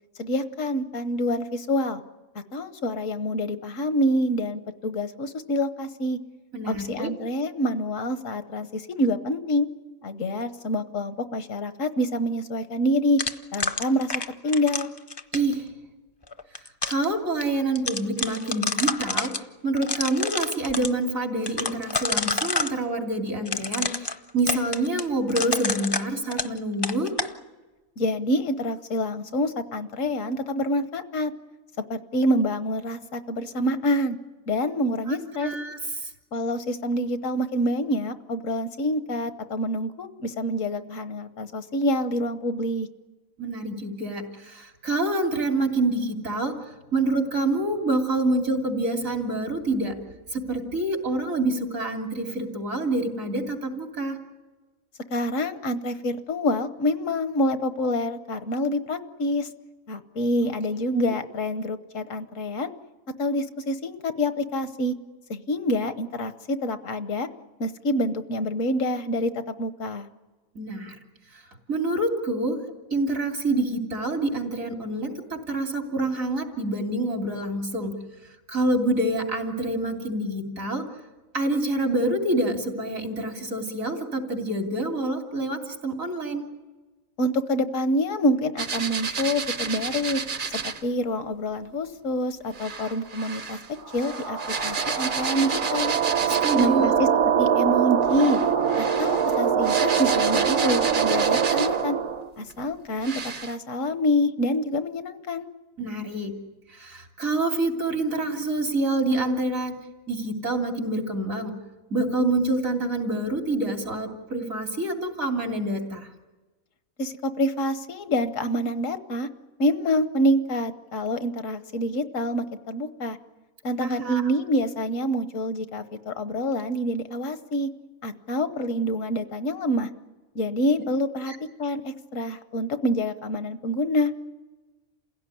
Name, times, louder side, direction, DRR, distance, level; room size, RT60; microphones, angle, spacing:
voice 1, 0.2-2.0 2.5-6.2 6.7-9.7 10.0-13.2 13.5-14.9 28.0-31.3 31.9-34.2 34.5-35.5 36.3-42.9 55.1-59.5 59.9-62.7 63.2-65.0 65.3-67.3 67.6-70.1 87.2-90.2 90.6-93.6 93.9-94.4 94.6-95.9 96.5-97.1 97.4-98.4 98.8-102.0 102.4-103.1 103.4-105.5 117.0-119.3 119.6-123.2 123.6-127.7 128.0-129.9 130.3-131.3 131.6-134.1, equal, 70° left, 11 dB, 1.4 m, -26 dB
voice 2, 6.5-7.1 15.3-15.7 16.9-19.3 19.6-27.1 35.4-35.8 43.4-46.5 46.9-50.0 50.3-54.2 70.6-71.0 71.7-72.6 72.9-78.0 78.5-80.8 81.3-86.5 96.3-97.0 105.8-106.3 106.7-109.8 110.1-111.5 111.9-116.1 123.8-124.2 131.3-131.4, right 2 dB, 75° right, 2 dB, 3.5 m, -27 dB
sound 1, 13.2-15.5 16.3-17.0 17.4-17.5 17.7-19.4 19.8-20.9 21.5-22.7 23.4-26.6 26.8-27.3, left 3 dB, 25° left, 0.7 m, -28 dB
sound 2, 88.6-90.8 92.5-96.8 98.0-101.9 102.5-102.6 103.0-103.6, right 5 dB, 40° right, 1.0 m, -32 dB
sound 3, 93.9-102.3, right 7 dB, 55° right, 1.5 m, -23 dB
28.0 x 16.5 x 9.9 m, 1.2 s
omnidirectional pair, 1.4 m